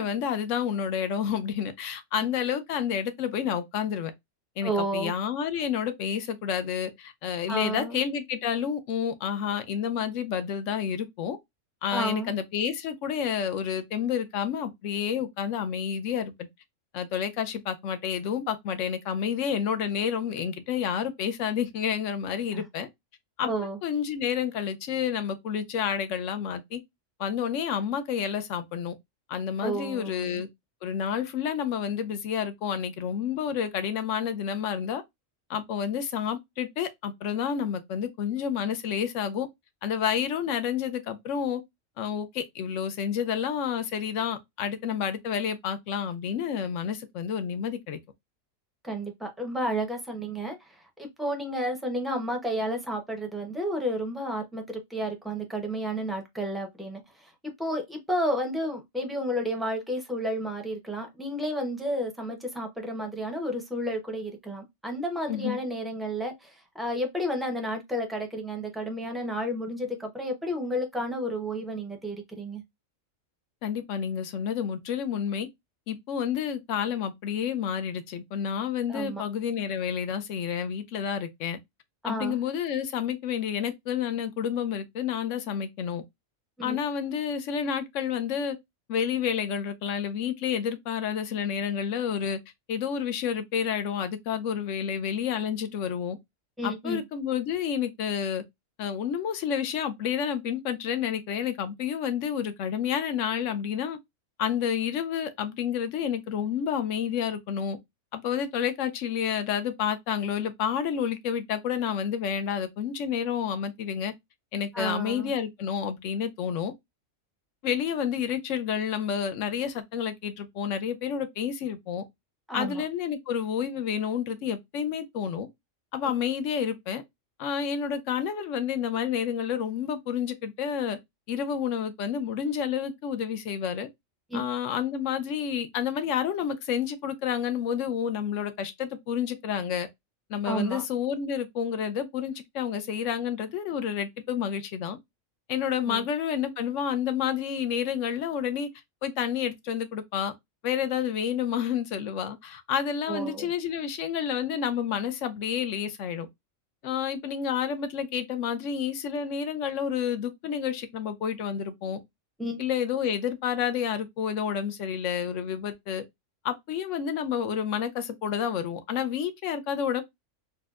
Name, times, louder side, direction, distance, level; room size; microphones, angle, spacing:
voice 1, 0.0-4.1 4.6-11.4 11.8-16.5 16.9-22.9 23.4-23.5 23.8-26.8 27.2-28.9 29.3-30.5 30.8-35.0 35.5-39.5 39.8-41.6 42.0-48.0 65.3-65.6 73.6-75.5 75.9-81.6 82.0-86.0 86.6-88.6 88.9-92.4 92.7-96.2 96.6-98.4 98.8-104.0 104.4-107.8 108.1-114.1 114.5-116.7 117.6-122.0 122.5-125.5 125.9-127.0 127.4-131.0 131.3-133.9 134.3-139.9 140.3-145.0 145.5-148.7 149.0-150.3 150.6-156.3 156.8-162.0 162.6-166.0 166.4-170.0, left 8 dB, 75° left, 1.0 m, -29 dB
voice 2, 4.6-5.1 7.5-8.0 11.9-12.3 22.5-22.6 23.4-23.8 29.6-30.4 48.8-72.6 78.9-79.2 82.0-82.4 86.6-86.8 96.6-97.0 114.7-115.3 122.5-122.8 126.0-126.1 134.3-134.4 140.4-140.8 145.9-146.1 153.1-153.5 162.4-162.6, equal, ahead, 0.5 m, -31 dB
4.3 x 2.2 x 2.3 m
omnidirectional pair, 1.3 m